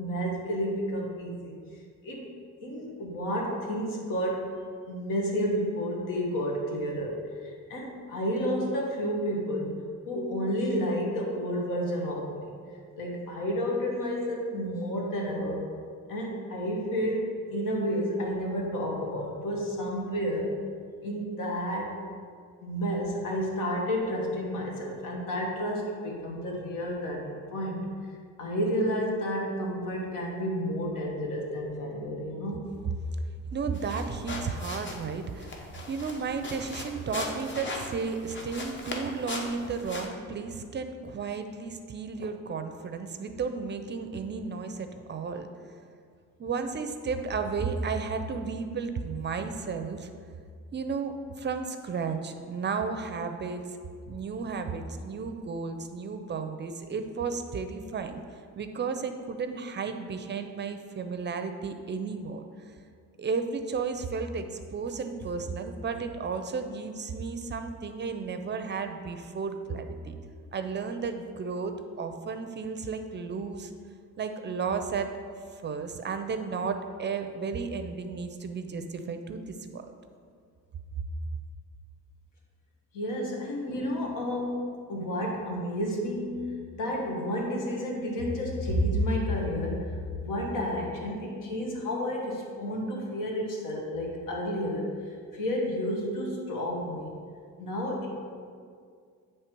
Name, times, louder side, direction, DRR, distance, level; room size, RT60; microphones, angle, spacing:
voice 1, 0.0-1.6 2.0-2.3 2.6-4.5 4.9-7.2 7.4-12.5 13.0-15.7 16.1-20.5 21.0-22.0 22.6-27.8 28.4-32.6 82.9-94.9 95.3-97.1 97.6-98.1, equal, 80° left, -1 dB, 1.5 m, -31 dB
voice 2, 33.5-45.5 46.4-50.1 50.7-53.8 54.1-58.2 58.6-62.4 63.2-70.1 70.5-73.7 74.2-75.1 75.5-79.8, right 5 dB, 35° right, 7 dB, 0.5 m, -33 dB
sound 1, 33.7-40.1, left 2 dB, 35° left, 1.0 m, -39 dB
9.3 x 3.2 x 4.5 m, 2.1 s
cardioid pair, 105°, 32 cm